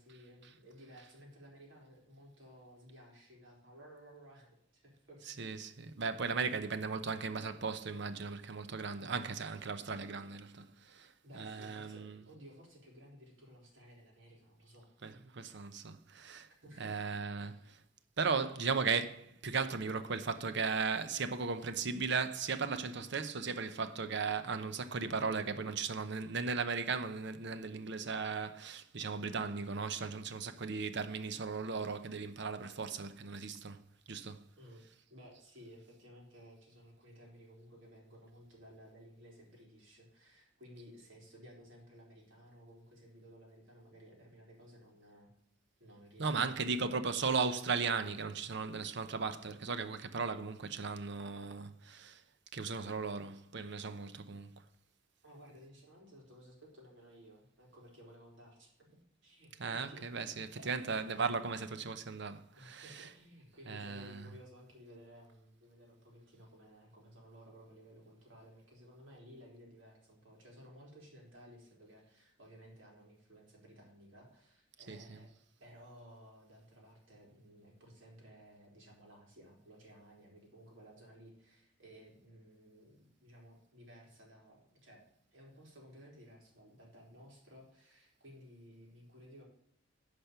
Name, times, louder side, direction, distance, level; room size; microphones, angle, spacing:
voice 1, 0.0-6.6 11.2-14.9 16.6-17.0 17.4-17.7 34.6-34.8 35.1-45.3 45.8-46.9 55.2-61.3 62.5-75.3 75.6-85.0 85.3-89.4, equal, 90° right, 3.8 m, -57 dB
voice 2, 5.3-12.2 15.0-16.5 16.8-17.6 18.2-33.8 34.1-34.4 46.2-52.2 52.5-54.6 59.6-63.1 63.7-64.3 74.9-75.2, right 5 dB, 65° right, 0.8 m, -37 dB
10.0 x 5.2 x 6.8 m
head